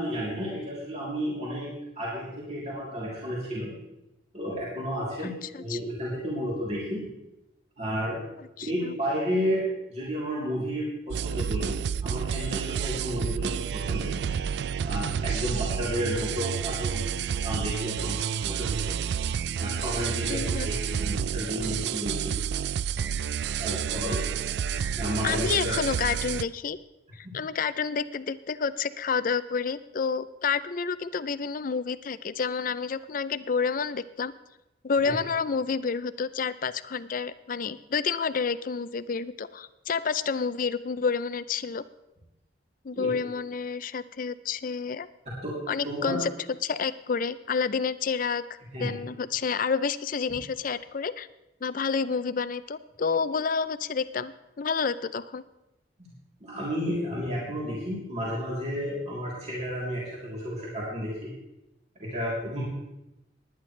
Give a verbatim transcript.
আমি জানি না। এটা আসলে আমি অনেক আগের থেকে এটা আমার কালেকশনে ছিল। তো এখনো আছে। আচ্ছা, আমি আচ্ছা। এখান থেকে মূলত দেখি। আর এর আচ্ছা। বাইরে যদি আমার মুভির পছন্দ বলি, আমার ফ্যান্টাসি টাইপের মুভিগুলো খুব পছন্দ। আ একদম বাচ্চাদের মতো কার্টুন আ দেখি এখন বসে, বসে। আ সবাই মিলে হুম, হুম। দেখি বাচ্চাদের জন্য মুভি। তারপরে আমার আমি এখনো কার্টুন দেখি। আমি কার্টুন দেখতে, দেখতে হচ্ছে খাওয়া-দাওয়া করি। তো কার্টুনেরও কিন্তু বিভিন্ন মুভি থাকে। যেমন আমি যখন আগে ডোরেমন দেখতাম, হ্যাঁ, ডোরেমনেরও মুভি বের হতো চার পাঁচ ঘন্টার মানে দুই তিন ঘন্টার আরকি মুভি বের হতো। চার পাঁচ টা মুভি এরকম ডোরেমনের ছিল। জি। ডোরেমনের সাথে হচ্ছে আ তো অনেক তোমার কনসেপ্ট হচ্ছে এক করে। আলাদিনের চেরাগ, হ্যাঁ, দেন হচ্ছে আরো বেশ কিছু জিনিস হচ্ছে এড করে বা ভালোই মুভি বানাইতো। তো ওগুলা হচ্ছে দেখতাম। ভালো লাগতো তখন। আমি আমি এখনো দেখি। মাঝে, মাঝে আমার ছেলে আর আমি একসাথে বসে, বসে কার্টুন দেখি। এটা খুব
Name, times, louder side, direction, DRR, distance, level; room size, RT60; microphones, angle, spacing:
voice 1, 0.0-1.7 1.9-3.7 4.3-7.0 7.8-8.2 8.6-11.7 12.0-14.2 14.8-17.1 17.4-19.0 19.5-22.4 23.1-23.2 23.6-24.2 25.0-25.8 27.2-27.3 35.0-35.2 42.9-43.1 45.4-45.5 45.8-46.2 48.7-48.9 56.0-56.1 56.4-61.3 62.0-62.6, equal, 35° right, -6 dB, 3.3 m, -32 dB
voice 2, 5.2-5.8 8.6-9.0 20.3-20.7 24.7-24.9 25.2-26.8 27.1-34.3 34.8-41.8 42.8-45.1 45.7-46.3 46.6-51.3 51.6-55.4, left 5 dB, 50° left, 15 dB, 0.5 m, -29 dB
sound 1, 11.1-26.4, right 8 dB, 65° right, 0.3 m, -30 dB
19.5 x 10.0 x 3.3 m, 0.94 s
head